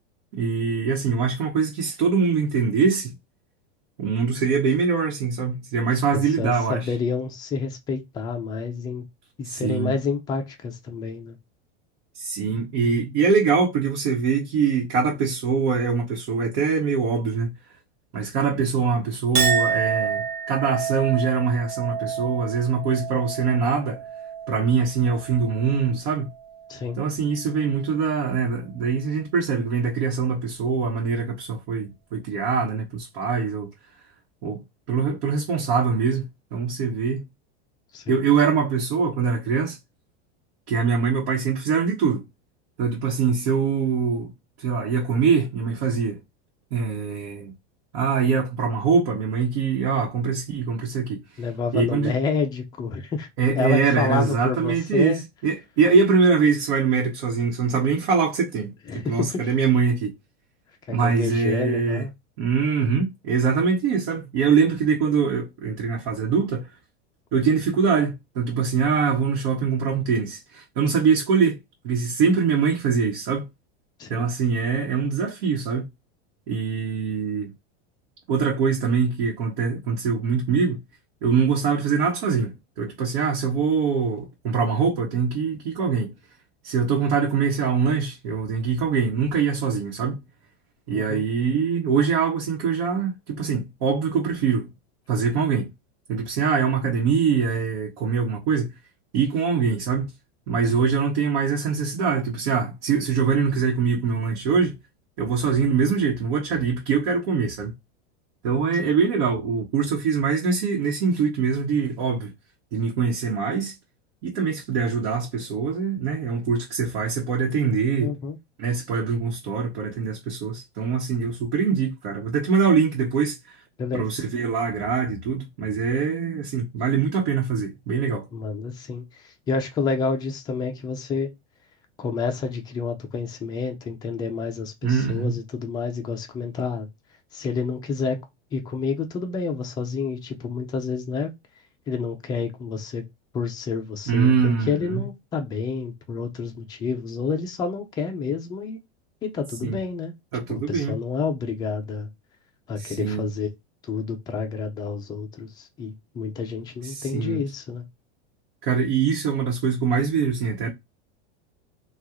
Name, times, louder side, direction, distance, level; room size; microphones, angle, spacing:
voice 1, 0.4-3.1 4.0-6.9 9.4-9.9 12.1-17.5 18.1-24.0 24.5-26.3 27.0-33.7 34.4-34.6 34.9-37.2 38.1-39.8 40.7-42.2 42.8-44.3 44.6-46.2 46.7-47.5 47.9-51.2 51.7-52.1 53.4-60.1 60.9-62.0 62.4-66.7 67.3-71.6 71.8-73.5 74.1-75.9 76.5-77.5 78.3-80.8 81.2-86.1 86.6-90.2 90.9-94.7 95.1-95.7 96.1-98.7 99.1-100.1 100.5-104.7 105.2-107.7 108.4-112.3 112.7-113.7 114.2-118.1 118.6-123.6 123.9-128.3 134.8-135.4 144.1-145.0 149.6-149.8 150.3-150.9 152.8-153.3 156.8-157.4 158.6-160.7, right 5 dB, 60° right, 1.1 m, -23 dB
voice 2, 6.1-9.0 9.4-11.4 26.7-27.0 37.9-38.2 51.4-53.3 53.6-55.2 58.9-59.5 60.9-62.1 74.0-74.3 90.9-91.2 100.6-100.9 118.0-118.4 123.8-124.2 128.3-131.3 132.0-136.9 137.3-138.2 138.5-141.3 141.9-143.0 143.3-148.8 149.2-150.1 150.5-152.1 152.7-153.5 153.8-157.8, left 5 dB, 15° left, 0.3 m, -29 dB
Chink clink, 19.3-25.9 26.3-26.9, right 7 dB, 35° right, 0.6 m, -29 dB
2.9 x 2.3 x 3.5 m
supercardioid pair, 160°, 34 cm